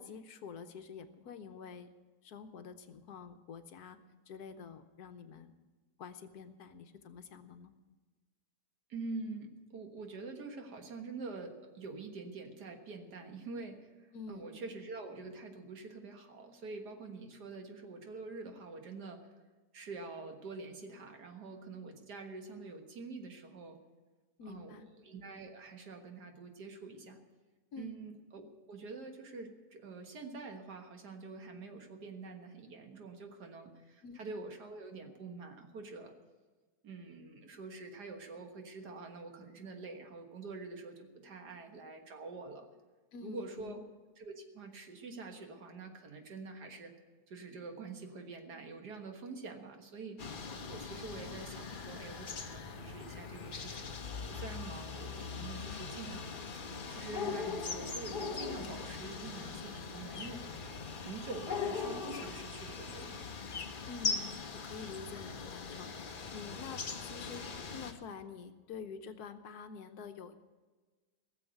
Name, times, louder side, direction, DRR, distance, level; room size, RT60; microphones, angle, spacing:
voice 1, 0.0-1.9 2.2-4.0 4.3-5.5 6.0-7.7 14.1-14.5 24.4-24.9 27.7-27.9 34.0-34.2 43.1-43.8 51.2-51.4 63.9-64.3 64.6-65.9 66.3-70.4, left 6 dB, 70° left, 9 dB, 1.4 m, -47 dB
voice 2, 8.9-19.2 19.7-23.8 24.4-27.2 27.8-36.1 36.8-42.7 43.2-43.8 44.2-46.9 47.3-50.2 50.6-53.9 54.3-56.6 56.9-60.7 61.0-63.3, right 3 dB, 75° right, 4 dB, 2.1 m, -46 dB
sound 1, 50.2-67.9, left 5 dB, 40° left, 0.9 m, -40 dB
17.5 x 7.2 x 9.1 m, 1.3 s
omnidirectional pair, 1.8 m